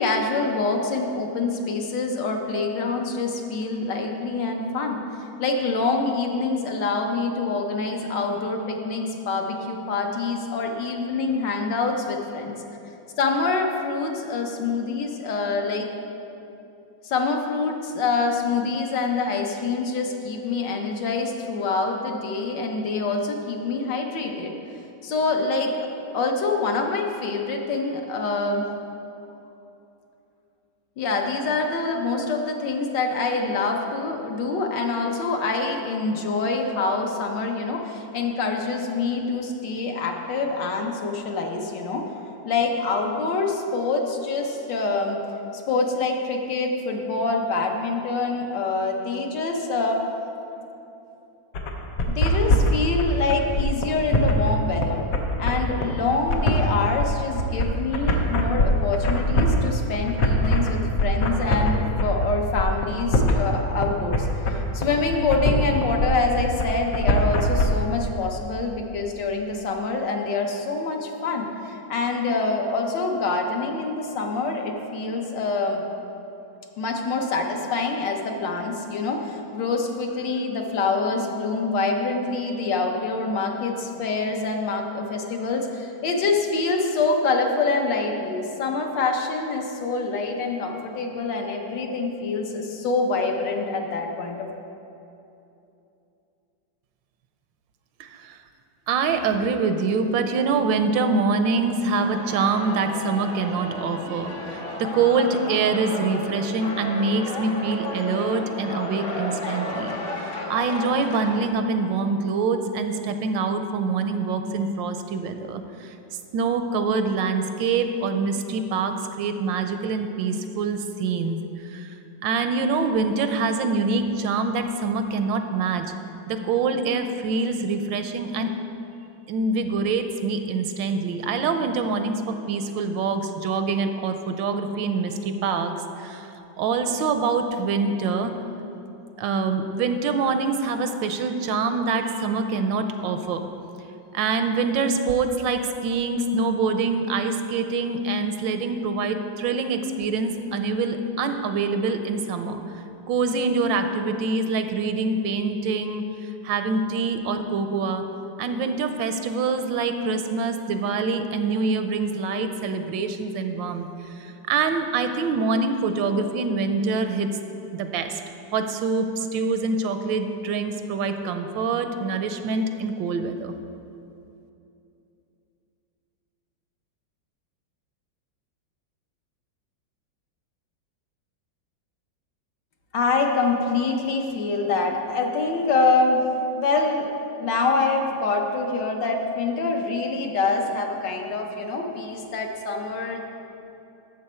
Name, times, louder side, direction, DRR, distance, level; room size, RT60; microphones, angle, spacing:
voice 1, 0.0-5.0 5.4-12.6 13.2-15.9 17.0-24.5 25.0-25.9 26.1-28.6 31.0-42.0 42.4-45.4 45.7-50.0 52.1-55.1 55.4-75.8 76.8-94.5 182.9-186.2 186.6-187.1 187.4-193.2, left 3 dB, 70° left, 2 dB, 1.5 m, -25 dB
sound 1, 51.5-67.7, left 1 dB, 90° left, 1.7 m, -22 dB
voice 2, 98.0-98.4 98.9-115.9 116.3-121.9 122.2-125.9 126.3-128.5 129.3-136.3 136.6-138.3 139.2-143.5 144.1-152.6 153.1-156.0 156.4-158.0 158.4-163.9 164.1-167.3 167.7-168.2 168.5-173.5, right 4 dB, 80° right, 8 dB, 1.3 m, -25 dB
sound 2, 102.0-111.5, left 2 dB, 45° left, 0.8 m, -33 dB
11.5 x 7.3 x 4.3 m, 2.8 s
omnidirectional pair, 2.1 m